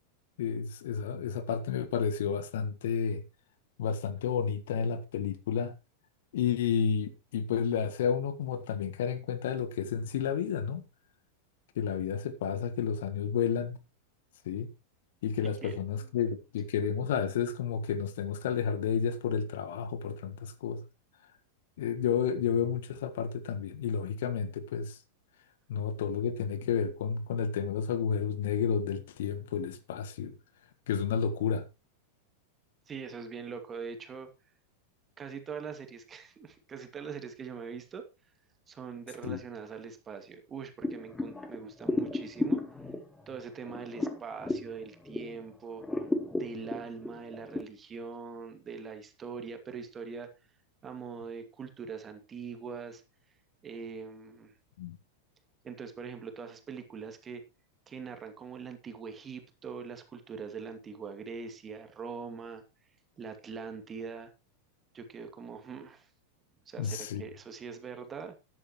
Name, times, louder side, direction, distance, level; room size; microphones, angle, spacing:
voice 1, 0.4-3.2 3.8-5.7 6.3-10.8 11.8-13.8 14.4-14.7 15.2-20.8 21.8-25.0 25.7-30.3 30.9-31.6 39.2-39.4 54.8-55.0 66.8-67.2, left 7 dB, 55° left, 1.4 m, -31 dB
voice 2, 15.6-16.1 32.9-34.3 35.2-38.0 38.7-42.6 43.3-45.8 46.3-50.3 50.8-53.0 53.6-54.6 55.6-57.4 57.9-62.6 63.2-64.3 64.9-66.1 66.7-68.3, right 5 dB, 20° right, 2.5 m, -42 dB
sound 1, 40.8-45.4 45.8-47.6, left 2 dB, 10° left, 1.8 m, -34 dB
13.5 x 11.0 x 3.1 m
figure-of-eight pair, 90°, 0 cm